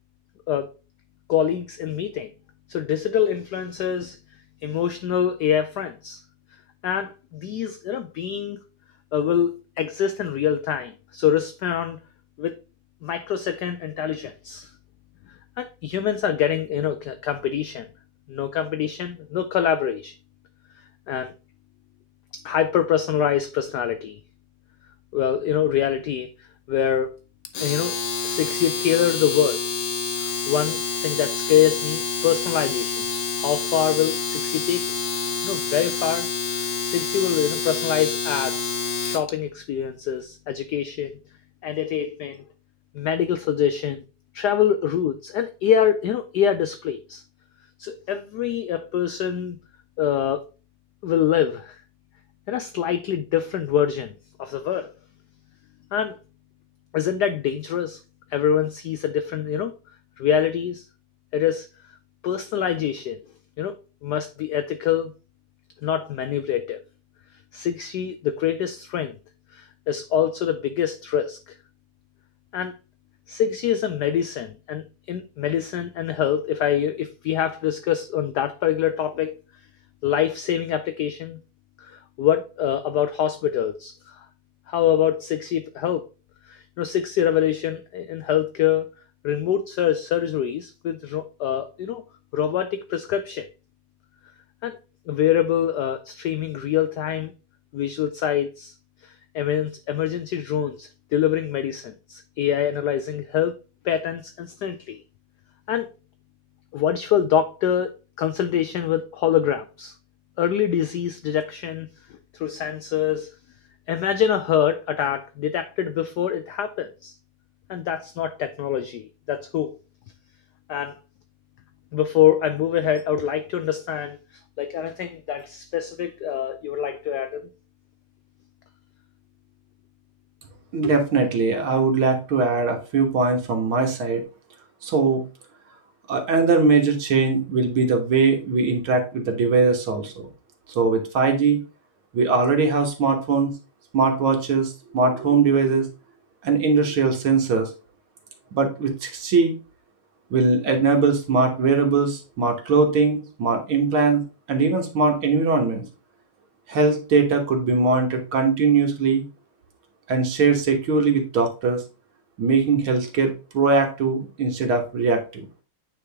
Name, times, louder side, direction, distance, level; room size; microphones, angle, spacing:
voice 1, 1.3-2.3 2.7-4.2 4.6-6.2 6.8-8.6 9.1-12.0 12.4-12.5 13.0-14.7 15.6-17.9 18.3-20.1 21.1-21.3 22.4-24.2 25.1-27.2 27.6-28.0 28.2-29.6 30.5-33.0 33.4-34.9 35.4-41.2 41.6-42.4 42.9-44.0 44.3-47.2 47.8-49.6 50.0-50.4 51.0-51.8 52.5-54.1 54.4-54.9 55.9-56.2 56.9-58.0 58.3-59.7 60.2-60.9 61.3-61.7 62.2-63.2 63.6-65.1 65.8-66.8 67.5-69.2 69.5-71.5 72.5-72.7 73.3-79.4 80.0-81.4 81.8-84.3 84.7-86.0 86.5-88.9 89.2-92.0 92.3-93.5 94.6-94.8 95.1-97.3 97.7-98.7 99.0-103.6 103.8-105.0 105.7-105.9 106.7-107.9 108.2-109.9 110.4-111.9 112.3-113.3 113.9-117.1 117.7-119.7 120.7-121.0 121.9-124.2 124.6-127.5, left 10 dB, 85° left, 0.9 m, -24 dB
Domestic sounds home sounds, 27.4-39.3, left 5 dB, 55° left, 1.2 m, -28 dB
voice 2, 130.7-134.2 134.8-135.2 136.1-140.3 140.7-141.6 142.1-143.5 143.9-145.9 146.4-147.7 148.5-149.5 150.3-154.2 154.5-155.8 156.7-159.2 160.1-161.8 162.4-165.5, right 4 dB, 70° right, 2.1 m, -20 dB
9.3 x 3.8 x 3.4 m
omnidirectional pair, 2.3 m